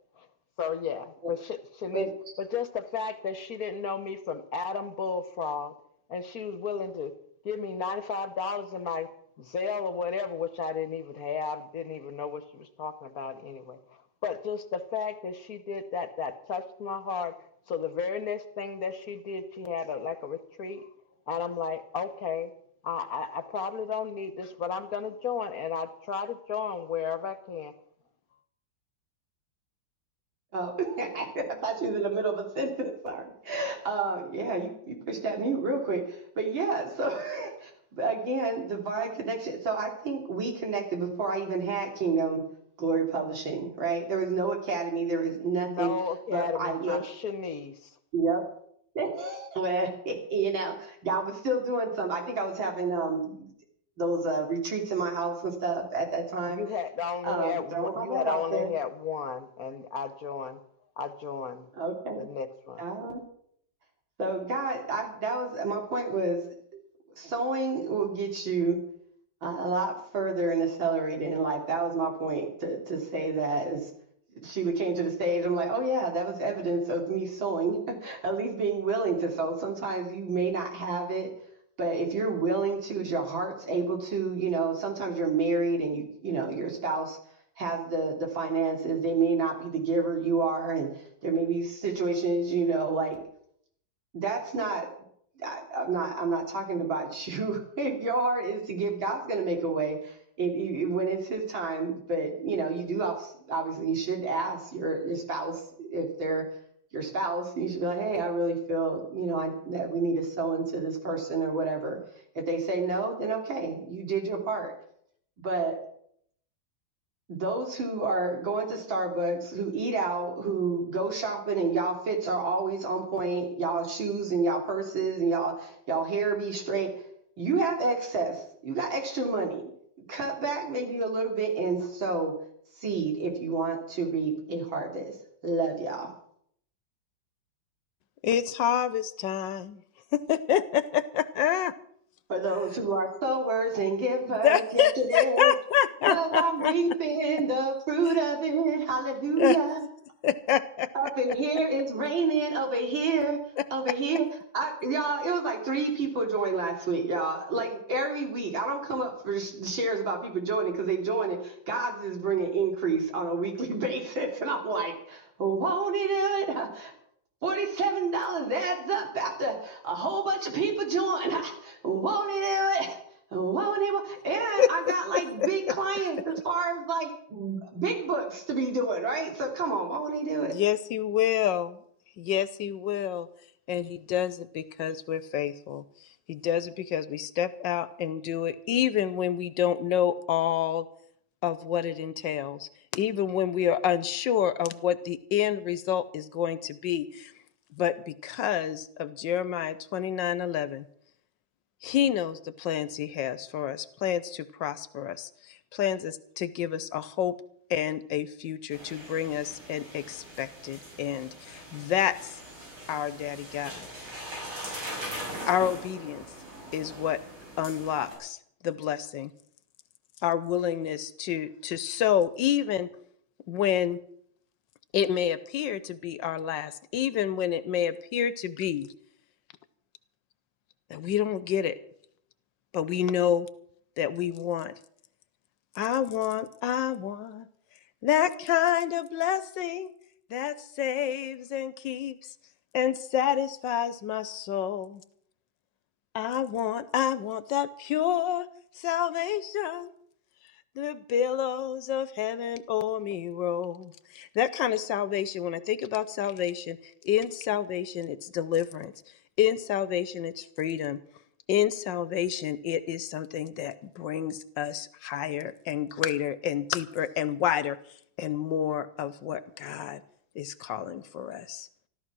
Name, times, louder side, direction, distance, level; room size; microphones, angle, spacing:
voice 1, 0.6-2.1 2.4-5.7 6.1-7.1 7.4-9.1 9.4-13.8 14.2-20.9 21.3-22.5 22.8-27.7 45.7-47.9 56.5-60.6 61.0-61.7 62.2-62.9, left 6 dB, 55° left, 1.3 m, -33 dB
voice 2, 30.5-42.4 42.8-45.9 46.3-47.0 48.1-48.4 49.0-53.5 54.0-56.6 57.2-58.7 61.8-62.3 62.8-63.2 64.2-66.4 67.2-68.8 69.4-73.9 74.4-81.3 81.8-87.2 87.6-90.9 91.2-93.2 94.1-94.9 95.4-106.4 106.9-112.0 112.4-114.7 115.4-115.8 117.3-126.9 127.4-129.7 130.0-132.3 132.8-135.2 135.4-136.1 142.3-145.5 146.1-149.8 150.9-153.4 153.7-154.3 154.5-166.9 167.4-173.0 173.3-180.5, right 3 dB, 85° right, 3.8 m, -29 dB
voice 3, 138.2-139.8 140.1-141.7 144.2-146.7 149.4-149.6 150.2-151.1 153.6-153.9 174.6-175.5 175.9-176.0 180.4-181.8 182.2-183.3 183.7-190.9 191.4-197.3 197.7-200.8 201.8-207.3 207.7-212.4 212.9-213.9 215.4-216.2 216.7-217.2 217.6-218.4 218.6-219.3 220.2-222.9 223.5-224.0 224.9-228.9 230.9-231.8 232.7-233.5 234.0-234.7 235.7-237.5 238.0-239.9 240.3-242.3 242.7-245.0 246.1-248.5 248.7-249.9 250.8-258.9 259.4-261.0 261.5-267.8 268.2-270.0 270.3-271.7, left 10 dB, 75° left, 1.4 m, -28 dB
sound 1, 208.7-218.1, right 1 dB, 65° right, 6.9 m, -41 dB
13.5 x 13.0 x 6.1 m
omnidirectional pair, 2.1 m